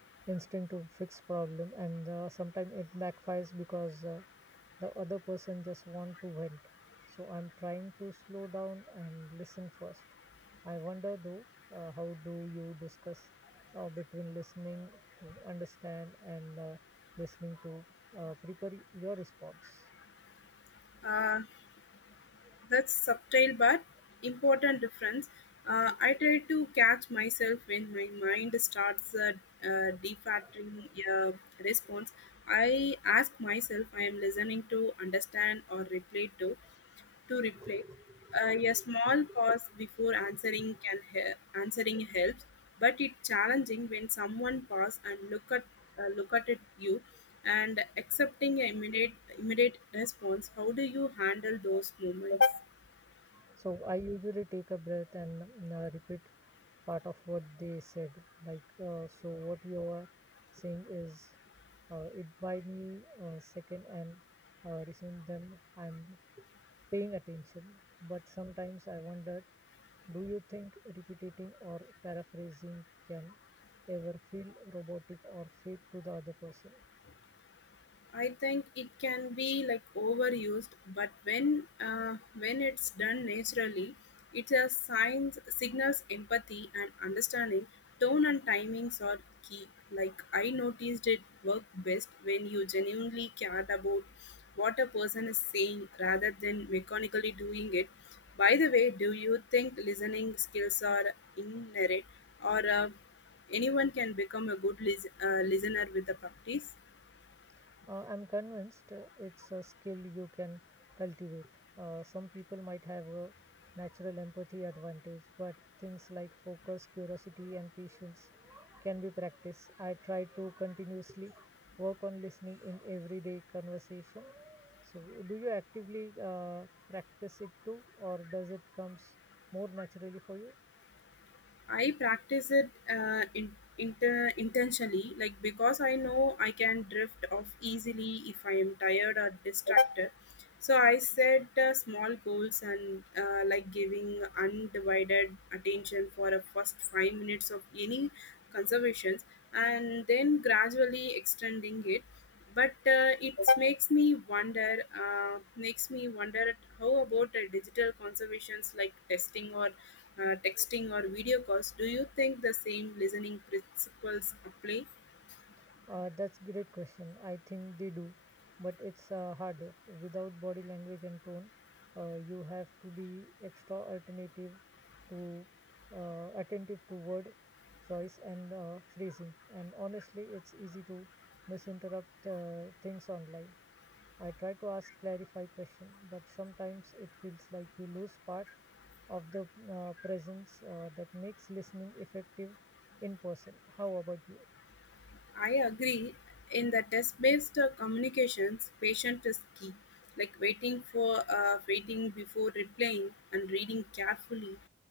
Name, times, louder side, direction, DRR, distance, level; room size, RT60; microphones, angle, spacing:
voice 1, 0.3-4.2 4.8-6.6 7.1-10.0 10.6-13.3 13.7-16.8 17.2-17.8 18.1-19.9 22.4-22.7 30.4-30.5 30.8-30.9 37.5-38.4 38.7-39.2 40.6-40.7 53.3-56.5 56.9-60.1 60.5-61.4 61.9-64.2 64.6-66.2 66.9-69.4 70.1-73.4 73.9-76.8 107.9-110.6 110.9-111.5 111.8-113.3 113.7-121.5 121.8-129.1 129.5-130.6 165.6-168.1 168.6-171.5 171.9-174.6 175.1-175.5 175.9-177.3 177.8-181.1 181.5-183.5 184.2-188.5 189.1-192.6 193.0-194.4, right 1 dB, 15° right, 6.8 m, -43 dB
voice 2, 21.0-21.5 22.7-23.8 24.2-25.2 25.7-32.0 32.5-36.5 37.3-37.8 38.3-39.6 40.0-42.3 42.8-45.6 46.0-47.0 47.4-47.9 48.2-49.1 49.4-52.6 78.1-80.6 81.0-83.9 84.3-85.3 85.6-87.6 88.0-89.2 89.5-89.6 89.9-91.2 91.4-94.0 94.6-97.9 98.4-102.0 102.4-102.9 103.5-106.2 106.5-106.6 131.7-133.5 133.8-140.1 140.7-146.6 146.9-148.1 148.5-149.2 149.5-152.0 152.6-156.5 156.8-159.7 160.2-163.6 164.0-164.2 164.6-164.8 195.4-196.1 196.5-199.3 199.6-199.7 200.2-204.6, left 4 dB, 90° left, 1.0 m, -31 dB
open air
head